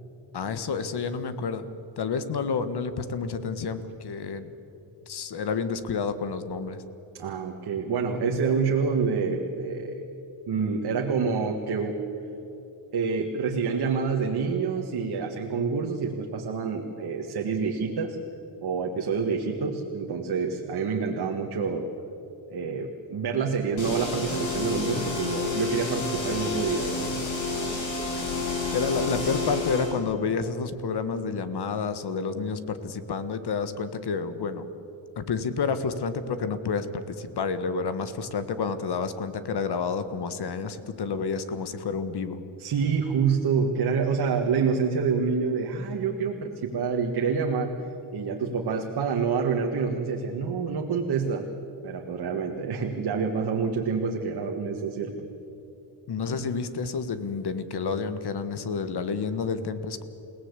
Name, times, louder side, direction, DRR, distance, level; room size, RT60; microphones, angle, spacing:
voice 1, 0.3-1.6 2.0-4.5 5.1-6.8 28.1-28.2 28.7-34.7 35.2-42.4 56.1-60.0, left 5 dB, 50° left, 11 dB, 1.6 m, -29 dB
voice 2, 7.1-10.0 10.5-12.0 12.9-18.2 18.6-21.9 22.5-27.2 42.6-51.5 51.8-55.3, right 5 dB, 50° right, 2 dB, 1.8 m, -27 dB
sound 1, 23.8-29.9, left 3 dB, 65° left, 6.8 m, -30 dB
29.0 x 17.5 x 8.3 m, 3.0 s
cardioid pair, 130°, 49 cm